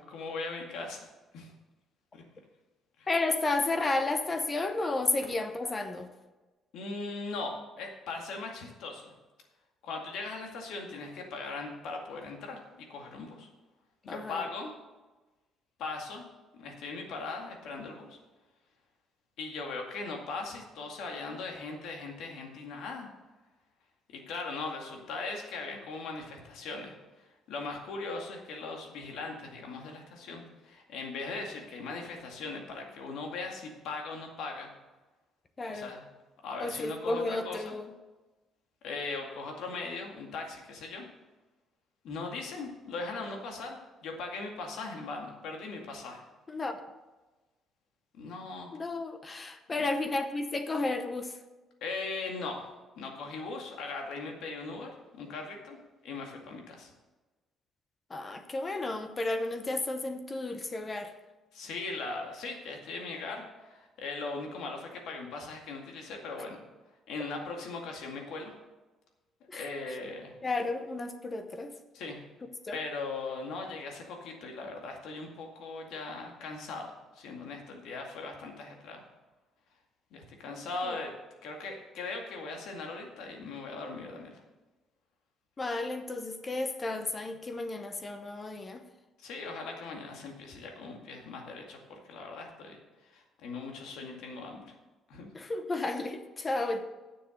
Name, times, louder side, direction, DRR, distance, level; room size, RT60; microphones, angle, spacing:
voice 1, 0.1-1.1 1.3-1.5 2.1-2.2 3.0-3.1 6.7-9.1 9.8-13.5 14.0-14.7 15.8-16.3 16.5-18.2 19.4-23.1 24.1-34.7 35.7-36.1 36.4-37.8 38.8-41.1 42.0-46.2 48.1-48.7 49.8-49.9 51.8-52.7 53.0-56.9 61.5-66.6 67.1-68.5 69.5-70.3 71.9-72.2 72.7-79.0 80.1-81.1 81.4-84.4 89.2-94.7 95.1-95.3, left 3 dB, 70° left, 1 dB, 2.1 m, -39 dB
voice 2, 3.1-6.1 14.1-14.4 35.6-35.9 36.6-37.9 46.5-46.7 48.7-51.3 58.1-61.1 69.5-69.7 70.4-71.7 72.7-72.8 80.5-81.0 85.6-88.8 95.3-96.9, left 2 dB, 20° left, 8 dB, 0.7 m, -32 dB
9.7 x 7.0 x 6.4 m, 1.2 s
cardioid pair, 170°, 0 cm